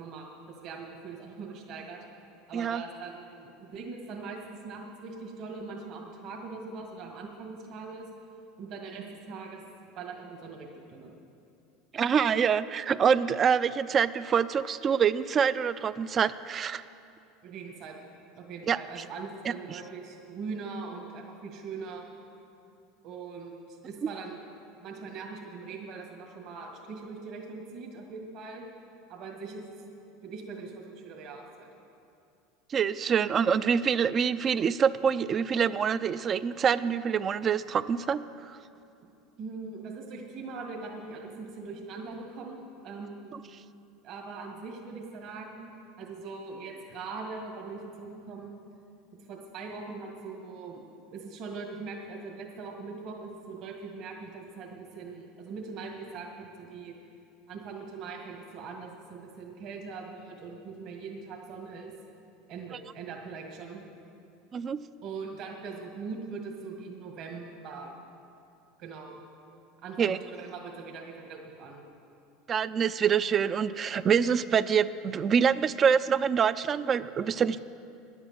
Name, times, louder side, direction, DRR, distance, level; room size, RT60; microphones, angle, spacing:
voice 1, 0.0-2.0 2.5-8.1 8.6-11.1 17.4-17.9 18.4-22.1 23.0-24.4 24.8-28.6 29.1-29.8 30.2-31.7 39.4-43.4 44.0-45.7 46.0-48.6 49.3-50.8 51.1-56.9 57.5-61.9 62.5-63.8 65.0-68.0 68.8-69.1 69.8-71.8, right 4 dB, 55° right, 1 dB, 1.8 m, -41 dB
voice 2, 11.9-16.8 18.7-18.8 19.7-19.8 32.7-38.6 64.5-64.8 70.0-70.2 72.5-77.6, right 7 dB, 30° right, 15 dB, 0.4 m, -26 dB
10.5 x 8.1 x 7.8 m, 2.6 s
supercardioid pair, 120°, 0 cm